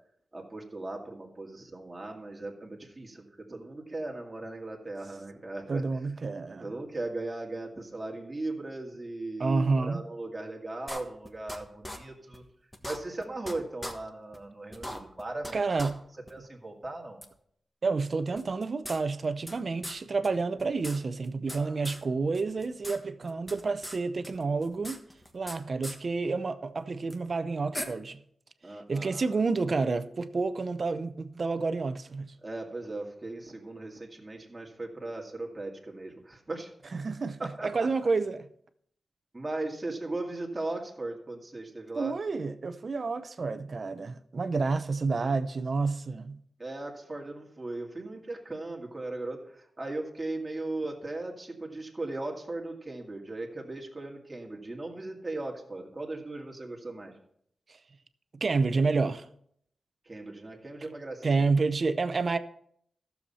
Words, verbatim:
a postular para uma posição lá, mas é, é difícil, porque todo mundo quer, né, morar na Inglaterra, né, cara? Todo mundo quer. Todo mundo quer ganhar, ganhar teu salário em libras e uhum. morar num lugar legal, num lugar bonito. Mas você se amarrou, então, lá no, no Reino Unido. Para, cara, você pensa em voltar, não? Eu estou tentando voltar, estou ativamente trabalhando para isso, assim, publicando minhas coisas e aplicando para ser tecnólogo lá, cara. Eu fiquei, eu apliquei para uma vaga em Oxford. Eu fiquei em segundo, cara. Por pouco eu não tava, não tava agora em Oxford. É, pois é, eu fiquei em segundo recentemente, mas foi pra Seropédica mesmo. Mas... é quase uma coisa. Mas você chegou a visitar Oxford quando você esteve lá? Fui, eu fui a Oxford, cara. Uma graça a cidade, nossa. É, Oxford eu não fui. Eu fui no intercâmbio quando eu era garoto. Aí eu fiquei meio até tipo de escolher Oxford ou Cambridge. Aí acabei escolhendo Cambridge. E não visitei Oxford. Qual das duas você gostou mais? Cambridge é melhor. Cambridge, né? Cambridge é uma gracinha. Cambridge é, é mais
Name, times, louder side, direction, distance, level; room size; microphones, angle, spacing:
voice 1, 0.3-5.8 6.6-12.4 12.8-15.6 16.3-17.2 21.5-21.8 28.6-29.3 32.4-36.7 37.4-37.9 39.3-42.2 46.6-57.1 60.0-61.4, right 2 dB, 20° right, 2.2 m, -38 dB
voice 2, 5.7-6.7 9.4-10.0 15.5-16.0 17.8-25.0 25.3-28.2 28.9-32.3 36.9-38.4 42.0-46.4 57.7-57.8 58.3-59.2 61.2-62.4, right 4 dB, 50° right, 0.6 m, -29 dB
sound 1, 10.9-11.6 11.8-12.0 12.3-12.4 12.7-13.5 13.8-13.9 14.3-14.4 14.7-15.5 15.8-15.9 16.3-16.4 17.2-17.3 18.4-19.6 19.8-20.0 20.2-20.3 20.6-21.6 21.8-22.0 22.3-23.0 23.2-24.0 24.2-25.6 25.8-26.0 27.1-27.2 27.7-27.8, equal, 10° left, 1.3 m, -39 dB
14.0 x 7.1 x 4.2 m
wide cardioid pair, 105°, 0 cm